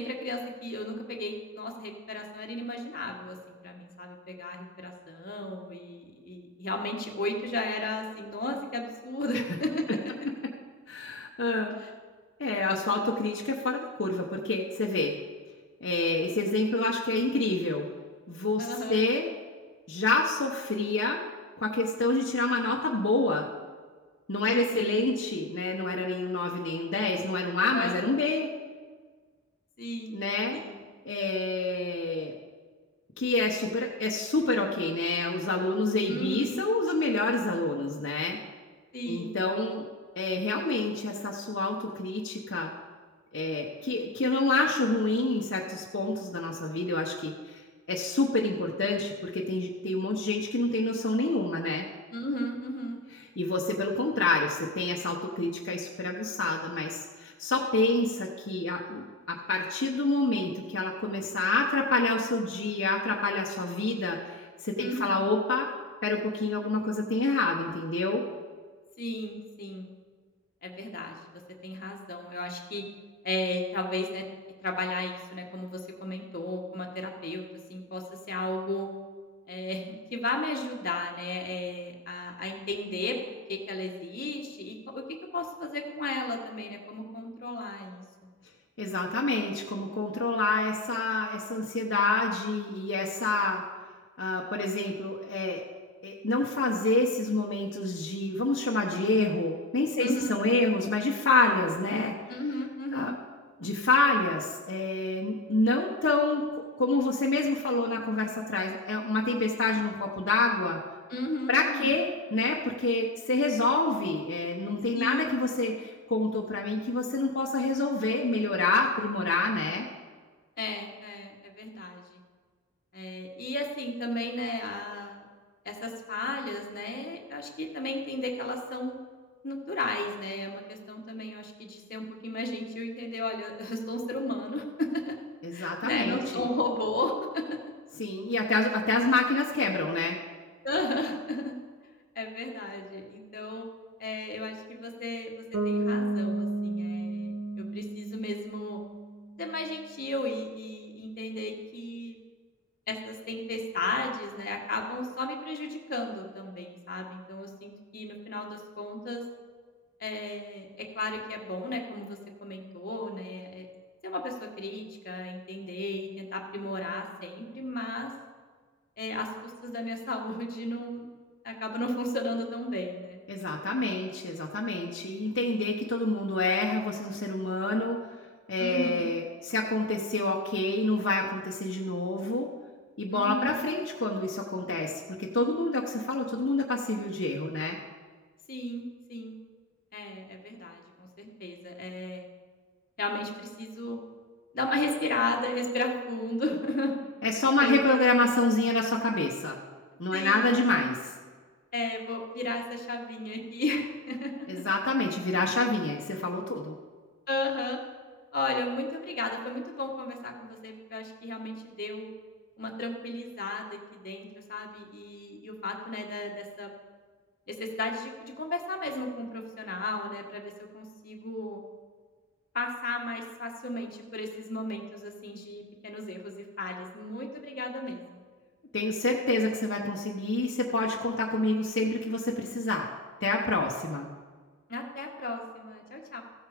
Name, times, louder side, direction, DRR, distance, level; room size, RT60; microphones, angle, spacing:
voice 1, 0.0-9.8 11.8-11.9 18.6-19.0 24.4-24.8 27.7-28.3 29.8-30.2 30.5-30.8 36.1-36.6 38.9-39.4 52.1-53.0 64.8-65.3 69.0-69.9 70.6-71.3 71.6-72.8 73.2-74.3 74.6-78.9 79.5-83.2 83.5-88.0 100.0-100.3 102.3-103.2 111.1-111.9 114.9-115.4 120.6-122.2 122.9-125.3 125.6-129.0 129.4-135.2 135.5-137.6 140.6-141.6 142.1-143.7 144.0-148.8 149.4-152.2 152.9-159.2 160.0-163.7 164.0-168.1 169.0-171.1 171.4-173.2 178.6-179.1 183.1-183.6 188.5-189.4 189.9-192.3 193.0-194.0 194.5-197.0 197.6-198.3 200.1-200.8 201.7-204.6 207.3-207.8 208.3-212.1 212.6-216.7 217.5-221.6 222.5-228.2 234.7-236.2, left 2 dB, 45° left, 2 dB, 1.5 m, -34 dB
voice 2, 10.9-11.8 12.4-15.1 15.8-17.9 18.3-19.3 19.9-21.2 21.6-23.5 24.3-28.5 30.1-30.6 31.0-32.3 33.2-38.4 39.1-39.9 40.2-42.7 43.3-51.9 53.4-65.7 66.0-68.2 88.8-93.6 94.2-95.6 96.0-102.1 102.9-103.1 103.6-110.8 111.5-119.9 135.4-136.2 138.0-140.2 173.3-178.0 178.5-182.5 183.0-187.8 197.2-199.6 200.0-201.1 204.5-206.8 228.7-232.9 233.2-234.1, left 2 dB, 65° left, -2 dB, 1.0 m, -28 dB
Bass guitar, 145.5-149.4, right 2 dB, 85° right, 2.2 m, -32 dB
15.0 x 8.0 x 5.1 m, 1.5 s
head